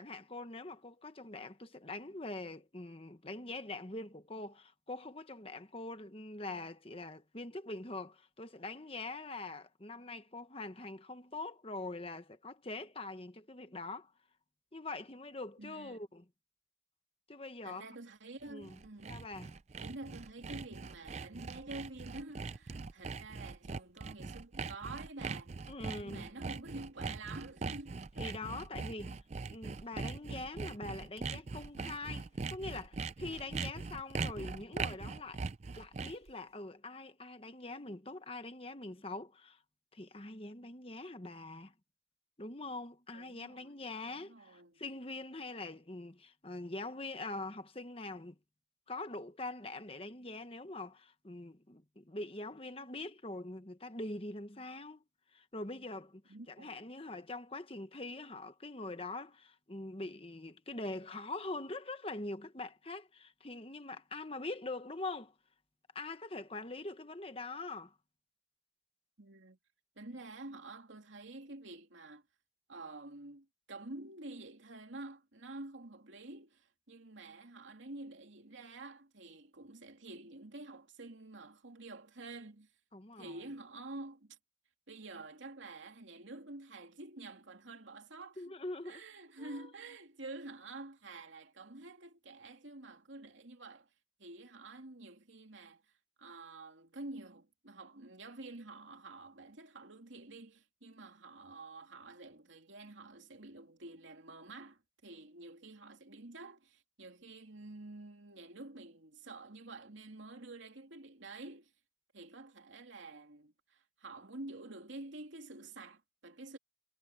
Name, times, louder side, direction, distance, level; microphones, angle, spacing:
voice 1, 0.0-14.1 14.7-16.2 17.3-17.9 18.5-18.7 19.1-19.5 25.7-26.2 28.2-29.2 29.5-35.4 35.7-39.6 39.9-41.7 42.4-48.4 48.9-55.0 55.3-65.3 65.9-67.9 82.9-83.3 88.4-89.0 89.4-89.7, left 2 dB, 30° left, 1.2 m, -44 dB
voice 2, 15.6-16.0 17.6-19.2 19.8-25.5 25.9-28.3 43.1-44.8 56.3-56.9 69.2-69.6 70.0-72.2 72.7-82.7 83.2-84.4 84.9-88.5 88.8-93.9 94.2-95.8 96.2-111.7 112.1-116.6, right 2 dB, 80° right, 2.7 m, -49 dB
Sawing, 18.5-36.3, right 4 dB, 35° right, 0.4 m, -41 dB
head